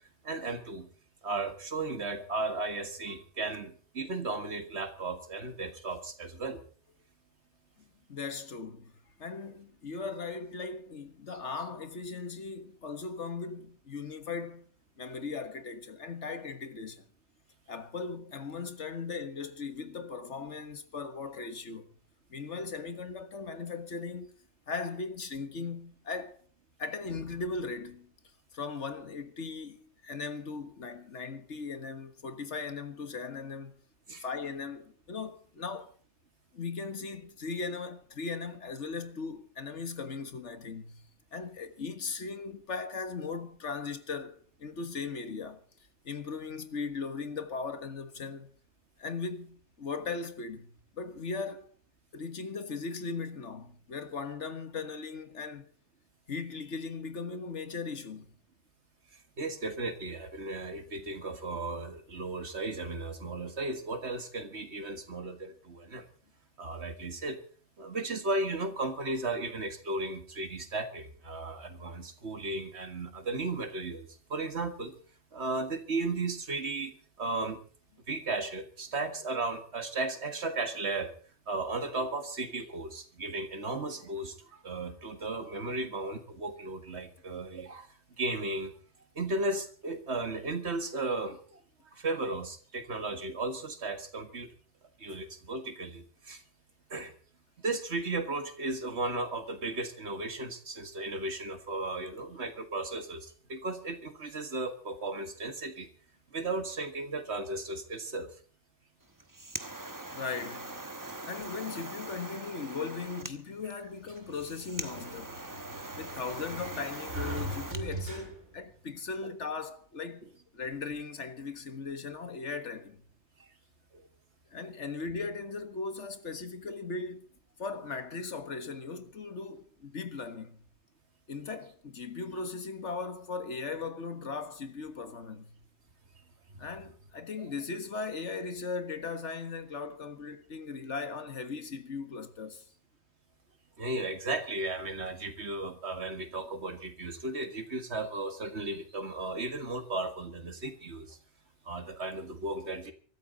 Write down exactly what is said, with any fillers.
and M two are showing that R I S C can even dominate laptops and desktops as well. That's true. And you are right, like the ARM efficiency also come with unified memory architecture and tight integration. Apple M one stunned the industry with the performance per watt ratio. Meanwhile, semiconductor manufacturing has been shrinking at, at an incredible rate from one hundred eighty nm to ni- ninety nm, forty-five nm to seven nm, five nm. You know, now we can see three nm, three nm as well as two nm is coming soon, I think. And each string pack has more transistor into same area, improving speed, lowering the power consumption, and with volatile speed. But we are reaching the physics limit now, where quantum tunneling and heat leakaging becoming a major issue. Yes, definitely. I mean, uh, if we think of a lower size, I mean, a smaller size, what else can be even smaller than two nanometers? Uh, rightly said. Uh, which is why, you know, companies are even exploring three D stacking, uh, advanced cooling, and other new materials. For example, uh, the A M D's three D um, V-cache stacks around uh, stacks extra cache layer uh, on the top of C P U cores, giving enormous boost uh, to the memory-bound workload like uh, gaming. Intel's, uh, Intel's uh, Foveros technology also stacks compute units vertically. This three D approach is one of the biggest innovations since the innovation of uh, you know microprocessors because it increases the performance density without shrinking the transistors itself. Right. And when C P U continue evolving, G P U has become processing monster. With thousands of tiny cores, G P U excel at pixel tasks like rendering, scientific simulation, or A I training. And NVIDIA Tensor cores are specifically built for matrix operation used to do deep learning. In fact, G P U processing power for A I workload draft C P U performance. And I think this is why A I research, data science, and cloud computing rely on heavy C P U clusters. Yeah, yeah, exactly. I mean, uh, G P U, uh, when we talk about G P Us today, G P Us have uh, certainly become uh, even more powerful than the C P Us. Uh, the kind of the work that G P U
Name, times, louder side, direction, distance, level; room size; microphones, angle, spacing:
voice 1, 0.2-0.9 1.2-6.6 34.1-34.2 59.4-66.1 66.6-67.4 67.8-74.9 75.3-77.6 78.1-81.1 81.5-87.9 88.2-88.7 89.2-91.6 91.9-94.5 95.0-96.4 96.9-97.1 97.6-105.9 106.3-108.3 119.2-119.3 123.9-124.1 143.8-151.2 151.7-152.9, right 2 dB, 65° right, 2.1 m, -35 dB
voice 2, 8.1-8.9 9.2-14.7 15.0-17.0 17.7-21.9 22.3-24.4 24.7-26.4 26.8-28.1 28.5-33.8 34.1-35.9 36.5-45.6 46.0-48.5 49.0-51.7 52.1-55.6 56.3-58.3 110.1-110.8 111.3-115.5 116.0-123.0 124.5-127.2 127.6-130.6 131.3-135.6 136.6-142.7, left 4 dB, 75° left, 1.8 m, -38 dB
sound 1, 109.0-117.8, right 2 dB, 15° right, 1.1 m, -42 dB
Sliding door, 114.0-118.7, right 1 dB, 80° right, 4.9 m, -41 dB
23.5 x 13.5 x 4.1 m
omnidirectional pair, 1.2 m